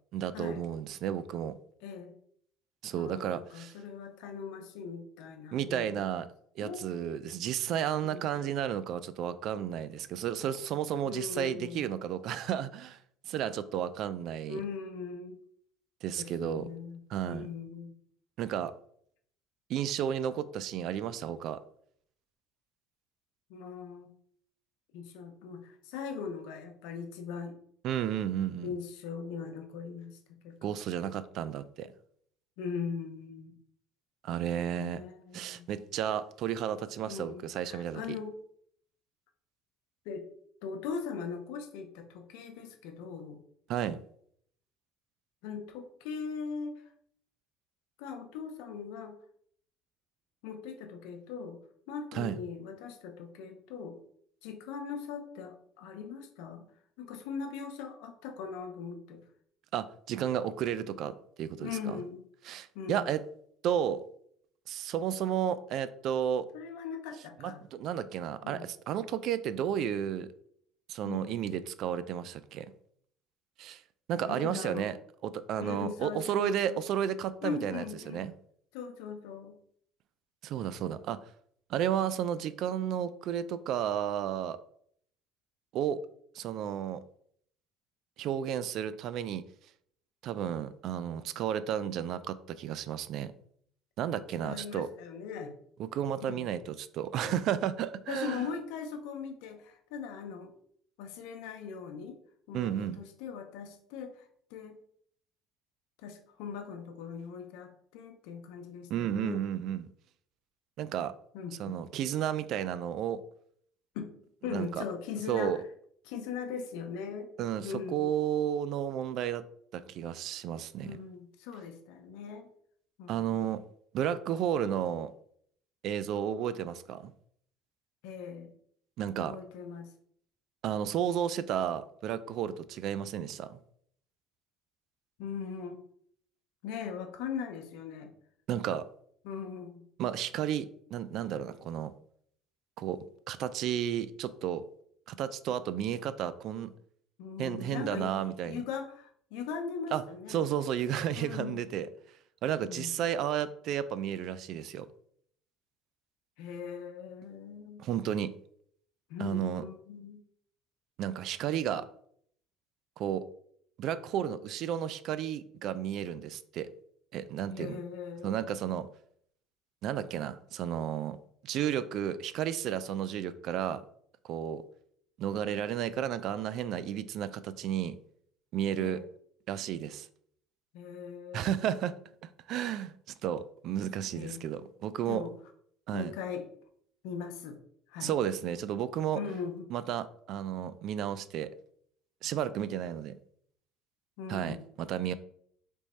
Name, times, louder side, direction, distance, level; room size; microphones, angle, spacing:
voice 1, 0.1-1.6 2.8-3.7 5.5-6.3 6.6-13.0 13.3-14.6 16.0-16.7 17.1-17.5 18.4-18.7 19.7-21.6 27.8-28.7 30.6-31.9 34.2-35.0 35.3-38.0 43.7-44.0 52.1-52.4 59.7-61.8 62.5-63.2 63.6-64.0 64.7-66.5 67.4-70.3 70.9-72.7 73.6-73.8 74.1-75.0 75.2-78.3 80.4-81.2 81.7-84.6 85.7-86.0 86.3-87.0 88.2-89.4 90.2-93.3 94.0-94.9 95.8-98.4 102.5-103.0 108.9-109.9 110.8-111.1 111.6-113.2 114.5-114.8 115.3-115.6 117.4-119.4 119.7-121.0 123.1-123.6 123.9-125.1 125.8-127.1 129.0-129.4 130.6-133.6 138.5-138.8 140.0-141.9 142.8-144.6 145.1-146.7 147.4-148.6 149.9-150.0 150.3-151.9 152.4-154.9 157.8-158.3 159.2-159.6 161.0-161.9 163.0-163.2 163.8-166.7 167.1-167.8 168.2-168.9 169.8-171.2 171.4-173.8 174.3-174.6 175.2-178.0 178.5-179.0 179.5-180.1 181.3-181.9 182.2-182.9 183.2-185.2 185.9-186.1 188.0-189.2 189.7-191.5 192.2-193.2 194.3-195.1, right 10 dB, 65° right, 0.3 m, -32 dB
voice 2, 1.8-2.1 3.0-6.2 6.6-6.8 8.0-8.2 11.0-11.8 14.5-15.4 16.2-18.0 23.5-24.1 24.9-27.5 28.6-30.7 32.6-33.6 34.8-35.7 37.1-38.4 40.1-40.2 40.6-43.4 45.4-46.8 48.0-49.1 50.4-51.6 51.9-54.0 54.4-56.7 57.0-59.2 61.6-62.3 62.7-63.1 66.5-67.6 68.4-68.6 71.0-71.5 74.2-74.9 75.6-76.8 77.4-78.3 78.7-79.6 94.4-95.6 96.2-96.4 97.2-97.3 98.1-100.5 101.0-102.2 102.5-104.8 106.0-109.4 111.3-111.7 113.9-114.1 114.4-115.5 116.1-117.3 117.6-118.1 120.8-122.5 123.0-123.4 128.0-128.5 129.2-129.9 135.2-135.8 136.6-138.1 139.2-139.8 147.2-150.5 151.2-151.6 152.7-152.9 156.4-157.8 159.1-160.2 167.5-168.5 178.8-179.0 180.7-181.8 184.1-184.4 185.1-185.3 185.9-186.5 187.0-187.6 187.9-188.2 189.1-189.7 194.2-194.6, left 6 dB, 85° left, 0.7 m, -40 dB
3.5 x 3.1 x 4.1 m
supercardioid pair, 100°, 0 cm